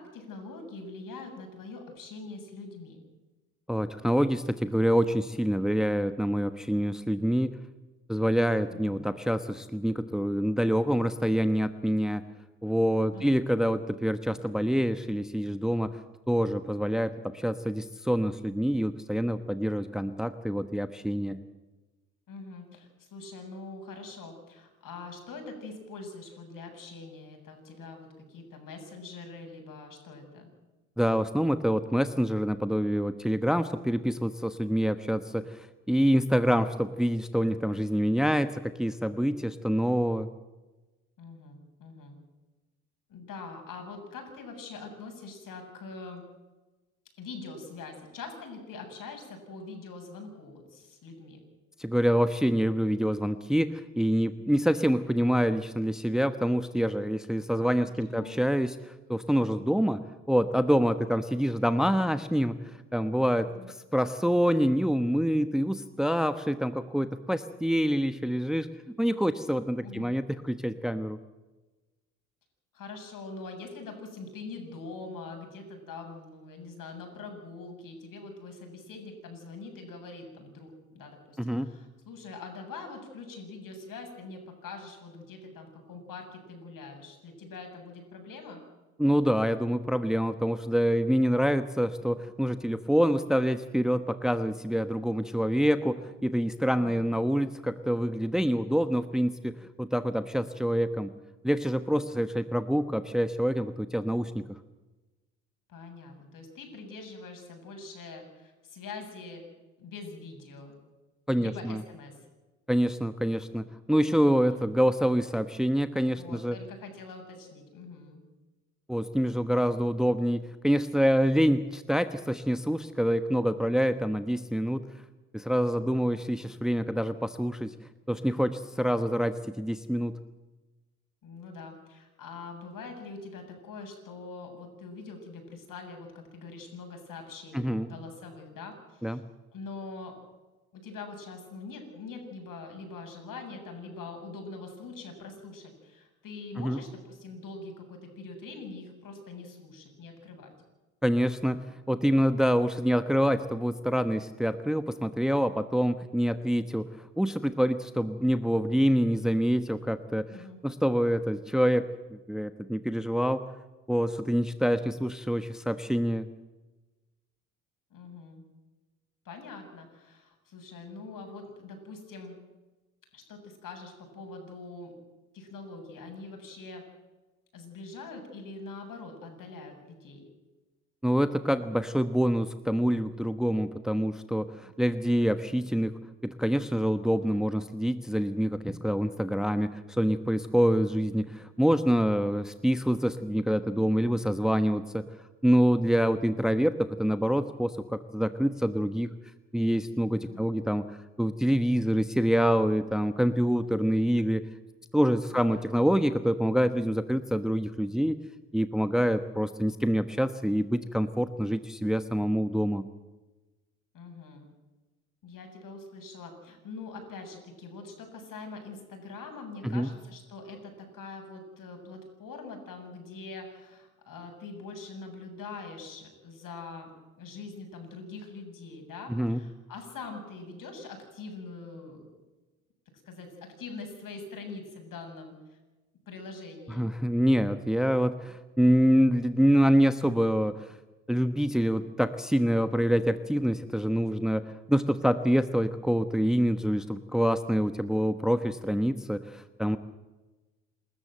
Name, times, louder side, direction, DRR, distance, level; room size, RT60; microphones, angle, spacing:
voice 1, 0.0-3.0 8.7-9.0 13.1-13.3 22.3-30.5 41.2-42.1 43.1-46.2 47.2-51.4 58.1-58.3 63.5-63.7 69.8-70.1 72.7-88.6 96.8-97.2 105.7-109.4 109.8-110.8 111.3-112.2 114.0-114.4 116.0-118.2 131.2-139.2 139.5-140.1 140.7-150.5 160.3-160.6 167.9-168.4 169.2-172.4 173.1-174.9 175.3-176.8 177.5-180.2 200.2-200.5 205.3-205.6 213.9-214.5 215.2-226.9 227.2-232.0 233.1-235.6 236.1-236.9, left 3 dB, 55° left, 4 dB, 7.5 m, -43 dB
voice 2, 3.7-7.6 8.1-12.2 12.6-16.0 16.3-21.4 31.0-40.3 51.8-60.0 60.3-68.7 69.0-71.2 81.4-81.7 89.0-101.1 101.4-104.4 111.3-111.8 112.7-116.6 118.9-124.9 125.3-127.7 128.1-130.1 137.5-137.9 139.0-139.2 146.6-146.8 151.0-156.9 157.2-160.3 160.6-161.8 162.1-163.5 163.9-166.3 181.0-195.0 195.4-199.1 199.5-204.5 204.9-208.1 208.5-212.9 219.6-219.9 229.1-229.4 236.8-240.7 241.1-249.8, equal, ahead, 10 dB, 1.2 m, -26 dB
27.5 x 14.0 x 7.7 m, 1.1 s
hypercardioid pair, 65°, 39 cm